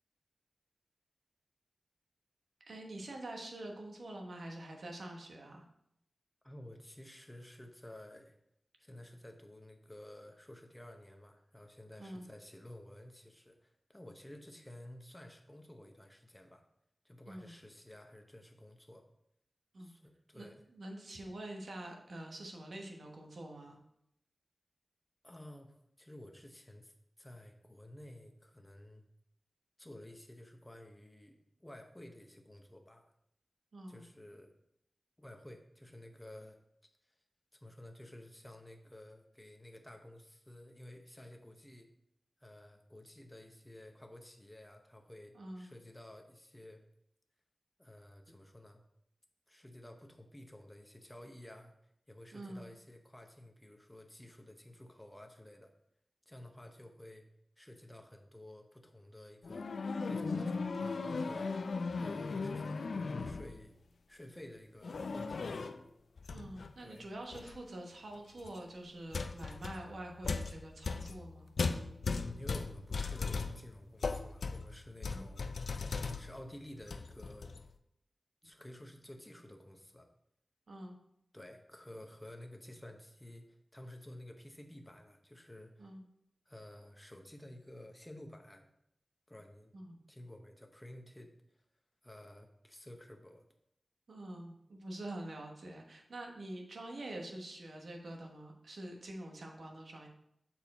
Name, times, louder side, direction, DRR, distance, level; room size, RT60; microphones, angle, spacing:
voice 1, 2.7-5.6 12.0-12.3 17.3-17.5 19.7-19.9 20.3-23.8 33.7-34.0 45.3-45.7 52.3-52.7 66.3-71.5 75.1-75.3 80.7-81.0 85.8-86.1 89.7-90.0 94.1-100.1, right 1 dB, 75° right, 2 dB, 1.1 m, -46 dB
voice 2, 6.4-8.3 8.8-16.6 17.0-19.0 19.8-20.6 25.2-29.0 29.8-33.0 33.9-34.5 35.2-36.6 37.6-41.9 42.4-46.8 47.8-48.8 49.5-51.7 52.1-55.7 56.3-57.2 57.6-59.7 60.0-61.5 62.0-63.7 64.1-65.6 66.8-67.1 72.2-75.5 76.2-77.5 78.4-80.1 81.3-85.9 86.5-88.7 89.3-89.7 90.1-91.3 92.0-93.4, left 1 dB, 10° left, 4 dB, 0.8 m, -52 dB
sound 1, 59.4-63.7 64.8-65.8 66.2-66.7 67.3-67.6 68.4-68.6 69.1-76.5 76.8-77.6, left 4 dB, 85° left, 0.4 m, -37 dB
7.1 x 4.4 x 4.2 m, 0.77 s
wide cardioid pair, 105°, 0 cm